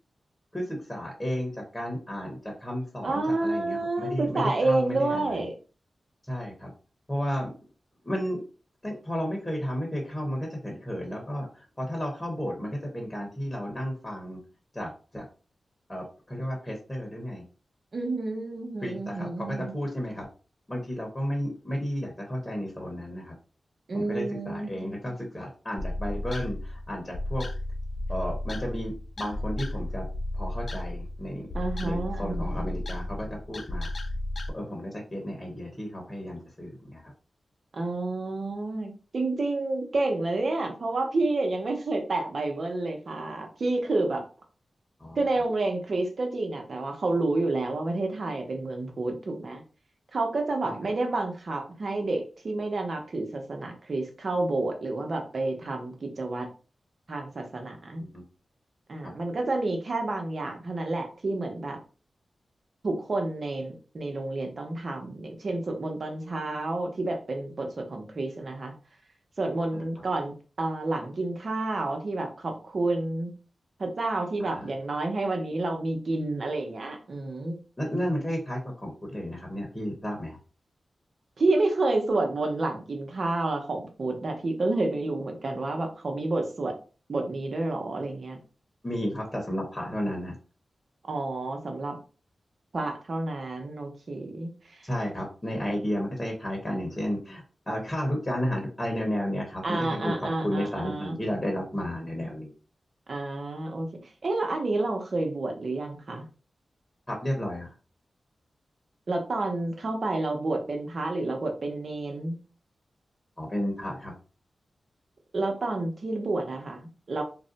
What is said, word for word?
คือศึกษาเองจากการอ่าน จากคำสออ๋อ น จากอะไรอย่างเงี้ยครับ ไม่ได้ ศึกไษม่าได้เอเข้า ไม่ไดงด้้วอ่าน ย ใช่ครับ เพราะว่ามัน ต พอเราไม่เคยทำ ไม่เคยเข้า มันก็จะเขิน ๆ แล้วก็พอถ้าเราเข้าโบสถ์ มันก็จะเป็นการที่เรานั่งฟังจาก จาก เอ่อ เขาเรียกว่า Pastor หรือไง? อือฮึ Priest อะครับ เขาก็จะๆ ๆ พูด ใช่ไหมครับ บางทีเราก็ไม่ ไม่ได้อยากจะเข้าใจในโซนนั้นน่ะครับ อืผมก็ได้ศึกษาเอง ม แล้วก็ศึกษา อ่านจากไบเบิล อ่านจากพวก เอ่อ มันจะมีบางคนที่ผมจะพอเข้าใจใน อะฮในโซนของอะ ๆ เมริกา เขาก็จะพูดมา เออ ผมก็จะเก็ตในไอเดียที่เขาพยายามจะสื่อ อย่างเงี้ยครับ อ๋อ จริง ๆ เก่งนะเนี่ย เพราะว่าพี่อะยังไม่เคยแตะไบเบิลเลยค่ะ พี่คือแบบ อ๋อ คือในโรงเรียนคริสต์ก็จริงอะ แต่ว่าเขารู้อยู่แล้วว่าประเทศไทยอะเป็นเมืองพุทธ ถูกไหม เขาก็จะแใบช่ครบไม่ับ ได้บังคับให้เด็กที่ไม่ได้นับถือศาสนาคริสต์เข้าโบสถ์ หรือว่าแบบไปทำกิจวัตรทางศาสนา อือฮึ อ่า ครับ มันก็จะมีแค่บางอย่างเท่านั้นแหละที่เหมือนแบบ ทุกคนใน ในโรงเรียนต้องทำ อย่างเช่น สวดมนต์ตอนเช้าที่แบบเป็นบทสวดของคริสต์อะนะคะ สวดมนอตา ์ครับ ก่อน เอ่อ หลังกินข้าวที่แบบขอบคุณพระเจ้าที่อแบบอา ย่างน้อยให้วันนี้เรามีกิน อะไรอย่างเงี้ย อือ นั่น นั่นมันก็คล้าย ๆ กับของพุทธเลยนะครับเนี่ย พี่ทราบไหม? พี่ไม่เคยสวดมนต์หลังกินข้าวอะของพุทธอะ พี่ก็เลยไม่รู้เหมือนกันว่าแบบเขามีบทสวดบทนี้ด้วยเหรอ? อะไรเงี้ย มีครับ แต่สำหรับพระเท่านั้นนะ อ๋อ สำหรับพระเท่านั้น โอเค ใช่ครับ ในไอเดียมันก็จะคล้าย ๆ กัน อย่างเช่น เอ่อ ข้าวทุกจานอาหาร อะไรแนว ๆ เนี้ยครับ อมัา นก็จะดูขอบคุณในสารอาหารๆ ๆ ๆ ที่เราได้รับมา แนว ๆ นี้ อา โอเค เอ๊ะ แล้วอันนี้เราเคยบวชหรือยังคะ? ครับ เรียบร้อยแล้ว แล้วตอนเข้าไปเราบวชเป็นพระ หรือเราบวชเป็นเณร? อ๋อ เป็นพระครับ แล้วตอนที่บวชอะค่ะ เรา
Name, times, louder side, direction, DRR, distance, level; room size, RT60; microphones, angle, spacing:
voice 1, 0.5-5.4 6.3-6.7 7.1-7.5 8.0-8.4 8.8-14.4 14.7-15.3 15.9-17.4 18.8-20.3 20.7-23.3 23.9-27.5 28.1-30.1 30.3-31.5 31.8-33.9 34.5-37.1 45.0-45.2 50.6-50.8 58.0-58.2 59.0-59.1 69.7-69.8 74.4-74.7 77.8-80.4 88.8-90.3 94.8-102.5 107.1-107.7 113.4-114.1, equal, 20° left, 0 dB, 1.0 m, -32 dB
voice 2, 3.0-5.5 17.9-19.7 23.9-24.7 31.5-32.6 37.7-44.2 45.2-49.6 50.1-56.5 57.1-58.0 58.9-61.8 62.8-68.7 69.4-73.3 73.8-77.5 81.4-86.7 87.1-88.4 91.1-92.0 92.7-94.9 99.6-101.2 103.1-106.2 109.1-112.4 115.3-117.2, right 2 dB, 60° right, 2 dB, 0.9 m, -29 dB
sound 1, 25.8-34.5, left 1 dB, 60° left, 0.5 m, -34 dB
2.5 x 2.1 x 3.9 m, 0.36 s
cardioid pair, 60°, 0 cm